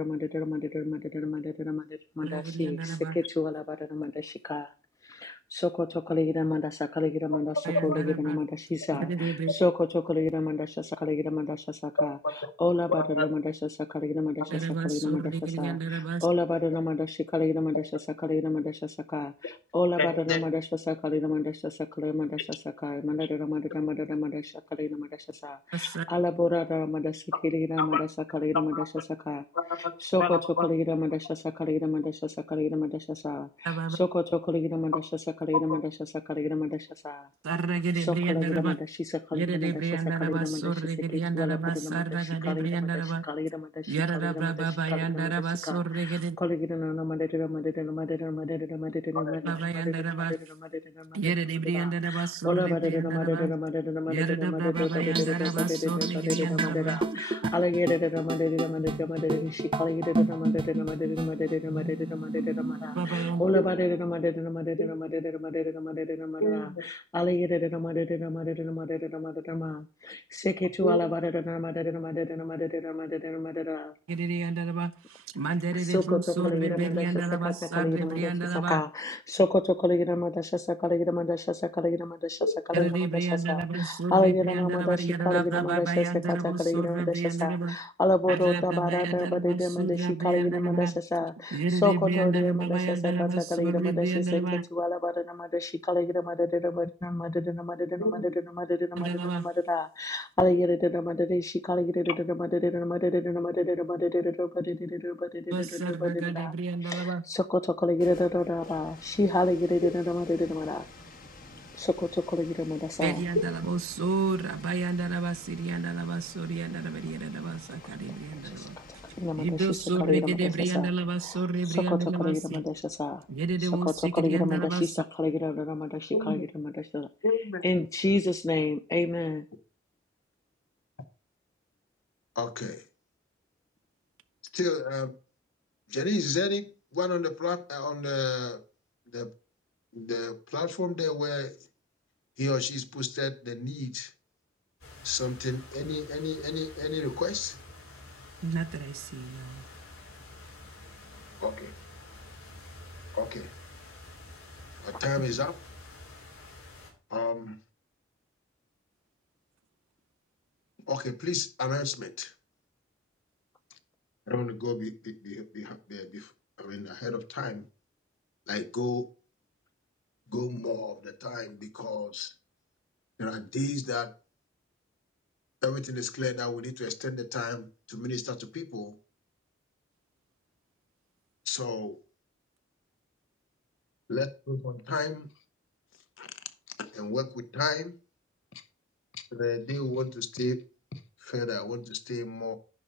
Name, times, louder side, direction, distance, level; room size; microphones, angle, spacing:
voice 1, 0.0-1.8 2.2-4.7 5.0-12.2 12.6-17.8 18.2-28.1 28.3-28.9 29.3-29.4 29.8-35.0 35.4-35.9 36.3-37.3 38.0-39.7 40.2-40.8 41.1-42.7 43.0-43.9 44.2-45.3 45.6-49.4 51.7-73.9 75.7-77.1 77.4-82.5 82.8-82.9 83.5-94.4 94.7-99.1 99.3-106.5 106.8-110.9 111.7-113.2 118.4-118.8 119.2-120.4 120.7-120.9 121.2-123.2 123.6-127.1 127.6-129.4, left 2 dB, 15° left, 0.3 m, -29 dB
voice 2, 2.2-3.2 7.6-8.4 8.9-9.5 14.5-16.3 25.7-26.0 33.6-34.0 37.4-38.8 39.3-43.2 43.9-46.4 49.4-50.4 51.1-53.5 54.1-57.0 57.4-57.5 62.9-63.4 74.1-78.8 82.7-87.8 88.3-91.0 91.5-94.7 99.0-99.5 105.5-107.2 113.0-118.8 119.4-122.6 123.3-124.9 148.4-149.6 155.2-155.3, right 4 dB, 90° right, 0.5 m, -30 dB
voice 3, 12.0-12.3 12.9-13.3 20.0-20.4 27.8-28.0 28.7-28.8 29.5-29.9 30.2-30.7 35.5-35.8 49.1-49.5 63.5-63.6 64.8-64.9 66.4-66.8 70.8-71.1 82.4-82.9 98.0-98.3 113.4-113.5 120.1-120.5 126.1-126.5 127.2-127.6 132.4-132.8 134.5-135.1 135.9-136.6 136.9-138.6 139.1-139.3 139.9-141.6 142.4-144.1 145.0-147.6 151.4-151.7 153.1-153.5 154.8-155.5 157.1-157.6 160.9-162.3 164.3-166.3 166.6-167.6 168.5-169.0 170.3-172.3 173.2-174.1 175.6-178.9 181.5-182.0 184.1-185.3 186.2-186.3 186.9-187.9 189.1-190.6 190.9-192.6, left 3 dB, 65° left, 0.8 m, -31 dB
sound 1, 54.8-64.2, right 2 dB, 25° right, 0.6 m, -32 dB
sound 2, 107.7-124.4, left 2 dB, 45° left, 1.3 m, -50 dB
sound 3, 144.8-156.9, left 2 dB, 80° left, 3.4 m, -48 dB
10.5 x 4.3 x 5.3 m
head